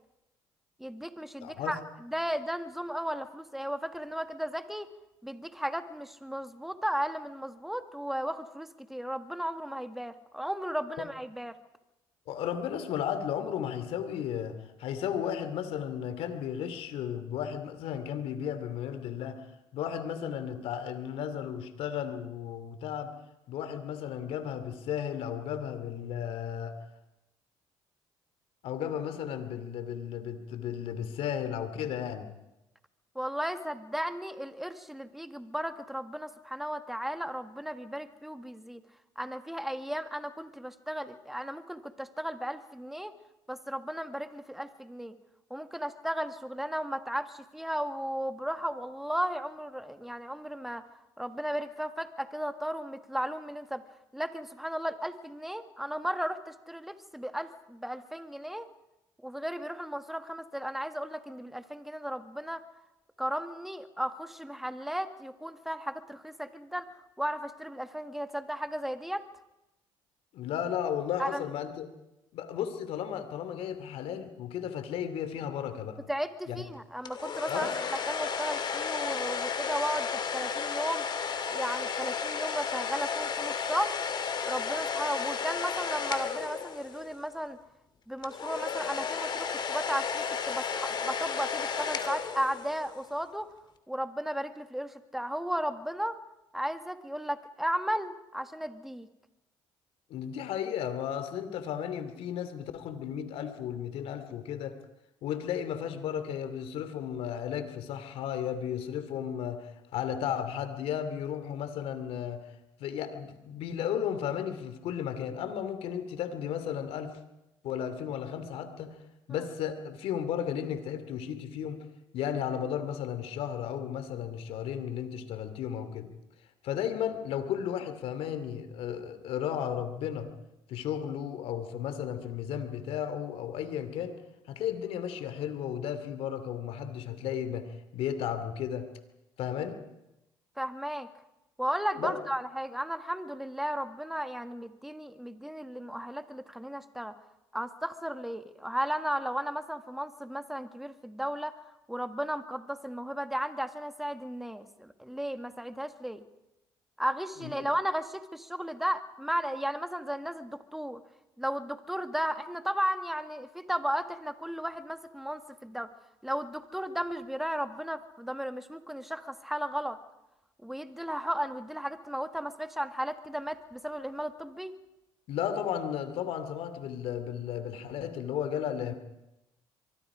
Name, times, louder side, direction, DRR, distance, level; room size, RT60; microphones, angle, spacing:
voice 1, 0.8-4.9 5.2-11.5 33.1-38.8 39.1-43.1 43.5-45.2 45.5-50.8 51.2-53.8 54.1-58.7 59.2-62.6 63.2-69.2 71.2-71.4 76.1-77.7 78.1-81.0 81.5-83.9 84.4-87.6 88.1-93.5 93.9-96.2 96.5-99.1 119.3-119.4 140.6-141.1 141.6-147.1 147.5-151.5 151.9-156.2 157.0-161.0 161.4-165.9 166.2-170.0 170.6-174.8, equal, ahead, 9 dB, 1.8 m, -35 dB
voice 2, 1.4-1.8 12.3-19.4 19.7-23.1 23.5-26.7 28.6-32.3 70.3-71.9 72.3-76.0 76.5-76.7 77.5-77.7 100.1-104.7 105.2-112.4 112.8-117.1 117.6-119.0 119.3-121.8 122.1-126.1 126.6-130.3 130.7-134.2 134.5-138.9 139.4-139.8 142.0-142.2 157.4-157.7 175.3-178.9, left 9 dB, 70° left, 10 dB, 2.7 m, -34 dB
sound 1, 77.1-87.2 88.2-93.0, left 6 dB, 45° left, 2.7 m, -33 dB
24.5 x 23.5 x 5.0 m, 0.93 s
supercardioid pair, 75°, 10 cm